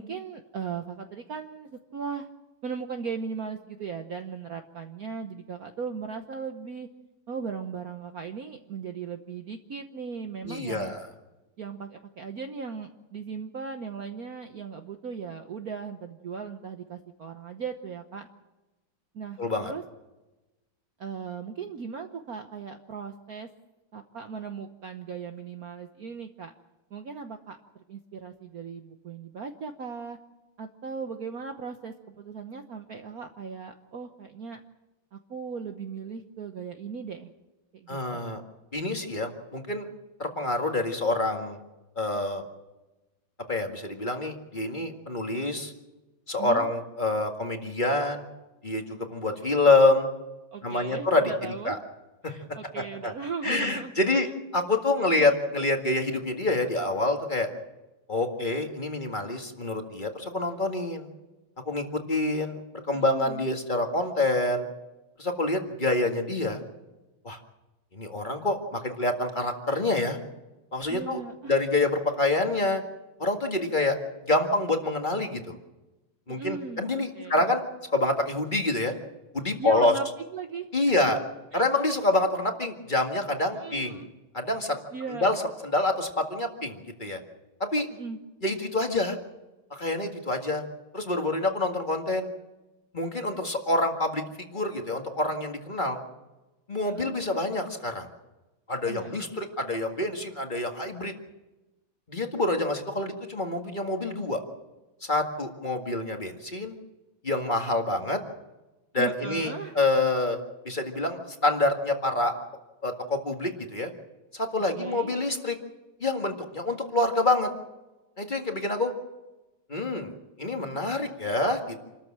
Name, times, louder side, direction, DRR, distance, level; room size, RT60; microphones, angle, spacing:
voice 1, 0.0-2.3 2.6-6.9 7.3-10.9 11.6-18.3 19.1-19.8 21.0-23.5 23.9-26.5 26.9-30.2 30.6-34.6 35.1-37.3 37.7-38.2 46.4-46.7 50.5-51.8 52.2-54.3 55.0-55.4 62.9-63.4 70.9-71.5 76.3-77.4 79.6-80.1 80.3-80.9 81.5-81.7 83.5-84.1 84.9-85.3 87.9-88.2 96.8-97.1 98.9-99.1 109.0-109.8 114.8-115.1, right 5 dB, 50° right, 5 dB, 1.3 m, -38 dB
voice 2, 10.4-11.0 19.4-19.7 37.9-38.4 38.7-39.9 40.2-41.6 42.0-42.4 43.5-45.7 46.3-48.3 48.6-50.1 50.6-51.3 51.6-51.8 52.2-52.3 52.8-53.1 53.4-57.5 58.1-61.1 61.7-62.6 62.9-64.7 65.2-66.6 67.2-67.4 67.9-70.2 70.7-71.2 71.5-72.8 73.2-74.0 74.3-75.5 76.3-77.6 77.9-78.9 79.3-79.9 80.7-81.2 81.5-84.0 84.3-84.8 85.1-87.2 87.6-87.9 88.4-89.2 89.7-90.6 90.9-92.3 92.9-94.2 94.5-96.0 96.7-98.1 98.7-101.1 102.1-104.4 105.1-106.8 107.2-108.2 108.9-112.3 112.8-113.9 114.3-115.6 116.0-117.5 118.2-118.9 119.7-120.1 120.4-121.8, left 2 dB, 25° left, 3 dB, 1.9 m, -27 dB
28.0 x 13.5 x 7.5 m, 1.1 s
omnidirectional pair, 2.3 m